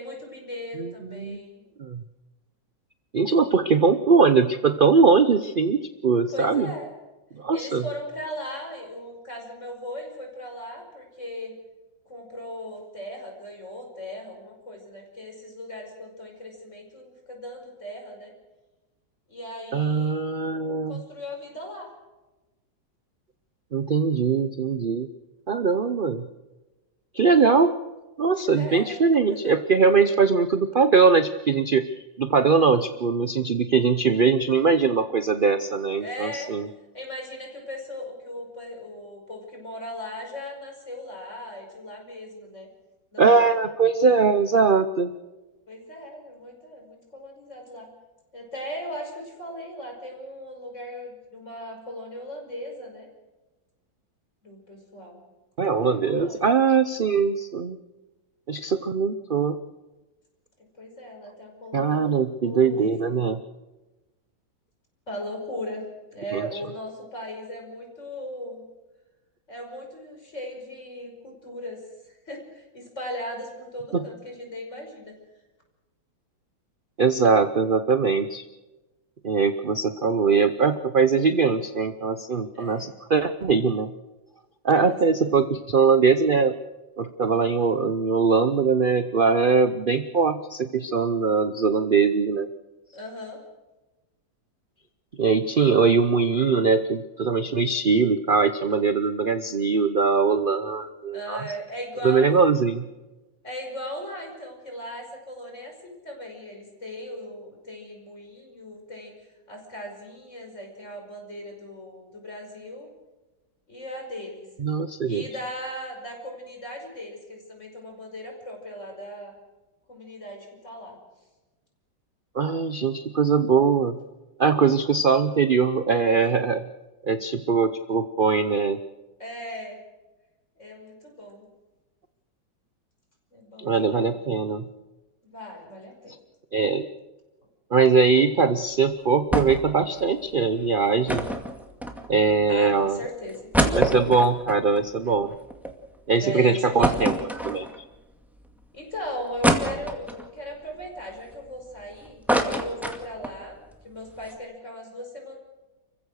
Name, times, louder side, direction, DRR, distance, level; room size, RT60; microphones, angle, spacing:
voice 1, 0.0-1.6 6.3-6.9 7.5-11.5 12.1-18.3 19.3-20.2 20.9-21.9 27.4-27.6 28.4-28.9 29.3-29.5 36.0-36.5 36.9-42.7 43.1-43.2 43.6-43.7 45.7-47.9 48.3-53.1 54.4-55.2 55.8-56.5 60.6-63.0 65.1-65.8 66.1-68.6 69.5-75.1 82.5-83.0 84.7-85.0 85.2-85.4 92.9-93.4 101.1-102.2 103.4-109.1 109.5-112.9 113.7-114.5 115.1-119.3 119.9-121.0 129.2-129.8 130.6-131.4 133.3-134.2 135.2-136.1 142.5-143.5 146.1-147.1 148.7-153.6 153.8-155.3, equal, 40° left, 2 dB, 5.8 m, -38 dB
voice 2, 3.1-6.7 7.4-7.8 19.7-21.0 23.7-25.1 25.5-26.3 27.1-27.7 28.2-31.8 32.2-36.7 43.2-45.1 55.6-57.8 58.5-59.6 61.7-63.4 66.3-66.5 73.9-74.0 77.0-78.4 79.2-83.9 84.6-86.5 87.0-92.5 95.2-101.4 102.0-102.9 114.6-115.2 122.3-124.0 124.4-126.6 127.0-128.8 133.6-134.7 136.5-136.9 137.7-141.3 142.1-143.0 143.6-145.3 146.1-147.1 147.5-147.7, right 5 dB, 50° right, 10 dB, 0.6 m, -21 dB
Book Droppped, 139.3-139.7 140.0-140.1 141.1-142.3 142.9-143.0 143.3-145.7 146.1-146.2 146.8-148.0 148.5-148.6 149.4-150.3 150.8-151.8 152.1-153.4 153.7-153.8 154.1-154.3, right 1 dB, ahead, 2.0 m, -26 dB
29.5 x 15.5 x 6.5 m, 1.1 s
omnidirectional pair, 2.0 m